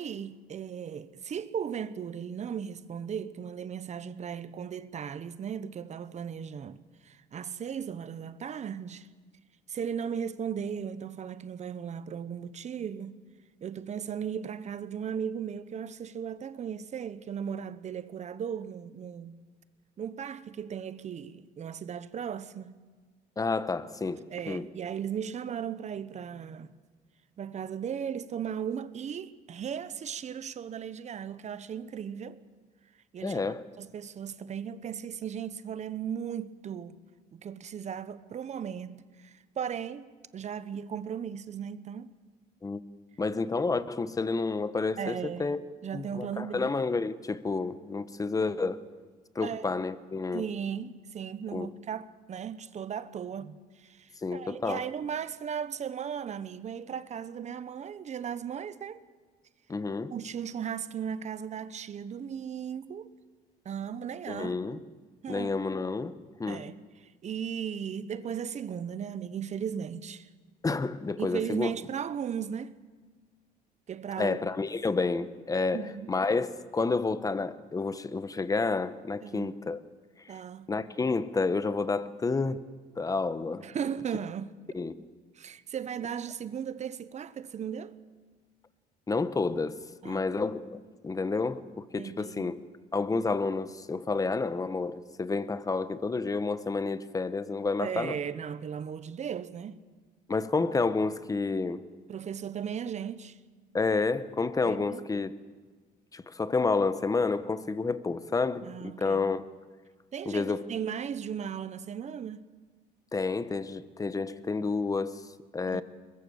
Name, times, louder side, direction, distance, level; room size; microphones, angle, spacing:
voice 1, 0.0-9.1 9.7-13.2 13.6-19.4 20.0-22.8 24.3-26.7 27.4-32.4 33.1-33.4 33.8-37.0 37.3-42.1 45.0-45.5 45.8-46.7 49.4-49.7 50.3-59.0 60.1-63.1 63.6-64.6 65.2-65.6 66.5-70.3 71.2-72.8 73.9-74.4 75.7-76.1 79.2-79.5 80.3-80.7 83.6-84.6 85.3-88.0 90.0-90.4 91.9-92.5 97.8-99.8 102.1-103.4 104.6-105.0 108.6-109.2 110.1-112.5 115.7-115.8, right 8 dB, 45° right, 1.0 m, -36 dB
voice 2, 23.4-24.7 33.2-33.6 42.6-42.8 43.2-45.7 45.9-48.8 49.3-50.5 51.5-51.7 54.2-54.8 59.7-60.1 64.3-64.8 65.3-66.1 66.4-66.6 70.6-71.7 74.2-79.8 80.3-80.4 80.7-82.6 83.0-83.6 84.7-85.0 89.1-89.8 90.0-92.6 92.9-98.2 100.3-101.8 103.7-105.3 106.1-109.5 110.2-110.7 113.1-115.2 115.5-115.8, left 4 dB, 20° left, 1.1 m, -30 dB
22.0 x 21.5 x 7.1 m
cardioid pair, 110°, 17 cm